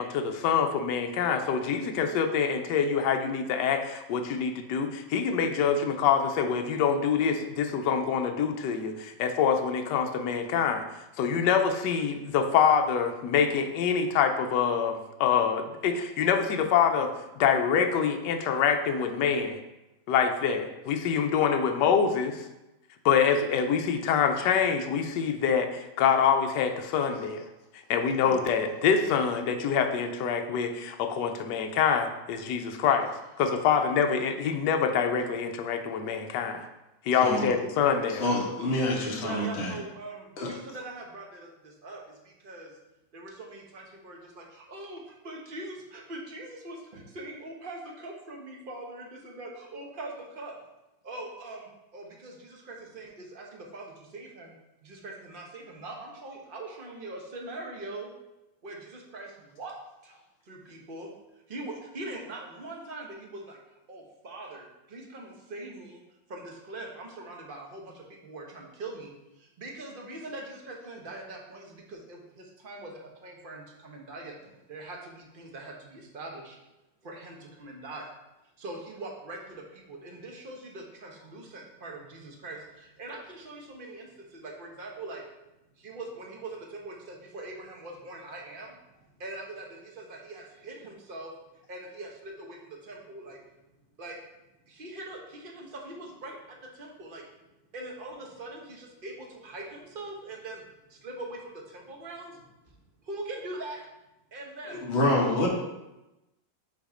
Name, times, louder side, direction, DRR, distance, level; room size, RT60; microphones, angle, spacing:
voice 1, 0.0-10.8 11.2-17.1 17.4-19.6 20.1-22.4 23.0-27.4 27.9-33.1 33.4-36.6 37.1-38.2, left 7 dB, 75° left, 5 dB, 1.2 m, -25 dB
voice 2, 37.2-37.6 38.2-39.7 40.4-40.5 104.9-105.5, left 1 dB, 40° left, -3 dB, 1.3 m, -27 dB
voice 3, 39.0-42.7 43.1-50.5 51.0-54.5 54.8-58.1 58.6-59.7 60.0-60.1 60.5-61.1 61.5-63.6 63.9-66.0 66.3-74.4 74.7-76.6 77.0-78.1 78.6-85.2 85.8-88.7 89.2-91.3 91.7-93.4 94.0-94.2 94.7-97.2 97.7-100.6 100.9-102.7 103.0-103.9 104.3-104.8 105.2-105.5, right 2 dB, 35° right, 0 dB, 1.0 m, -42 dB
5.9 x 3.5 x 4.9 m, 0.97 s
omnidirectional pair, 2.0 m